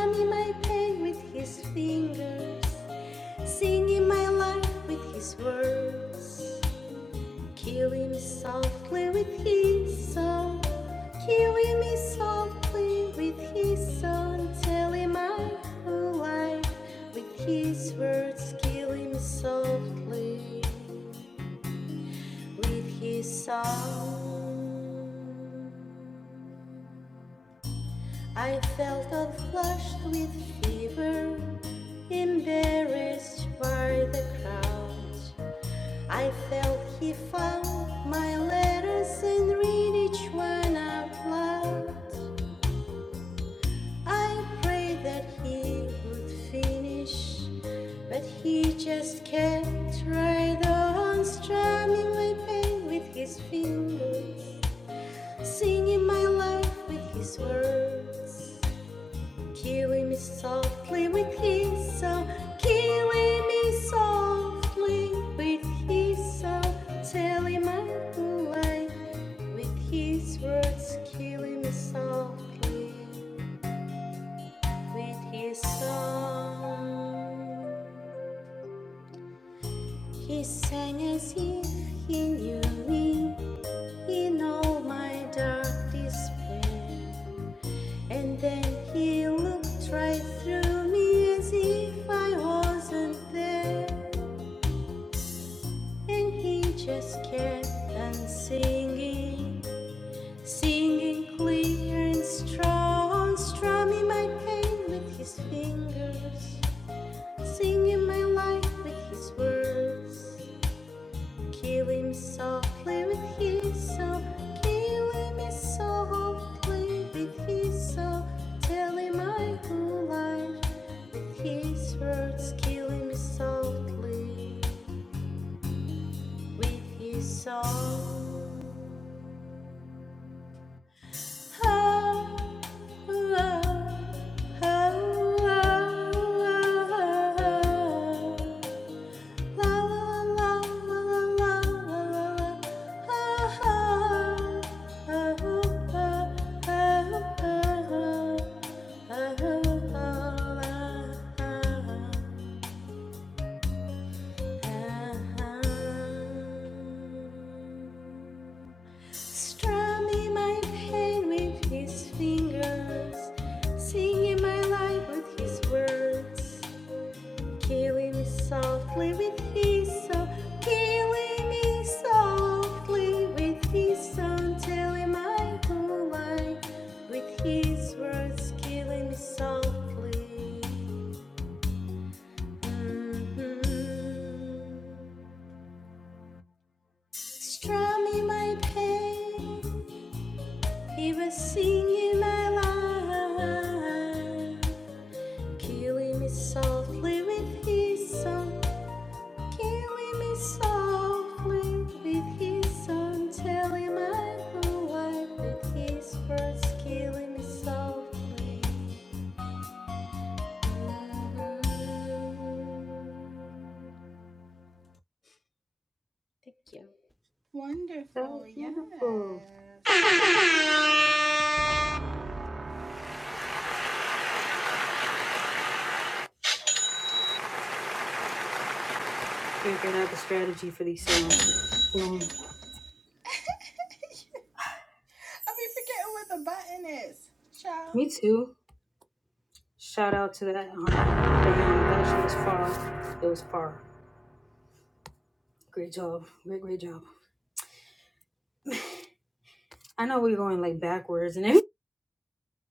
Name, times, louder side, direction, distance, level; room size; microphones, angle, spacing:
voice 1, 0.0-186.4 187.1-214.7 216.7-216.9, left 3 dB, 80° left, 0.4 m, -30 dB
voice 2, 217.5-219.8 221.6-224.0 232.0-234.4 235.1-237.2 237.5-238.0, right 3 dB, 75° right, 0.5 m, -38 dB
voice 3, 218.2-219.4 219.8-222.1 222.8-232.5 234.6-234.8 237.9-238.5 239.8-243.9 245.8-247.0 248.7-249.1 250.0-251.6, equal, ahead, 0.4 m, -27 dB
2.6 x 2.1 x 2.5 m
cardioid pair, 55°, 0 cm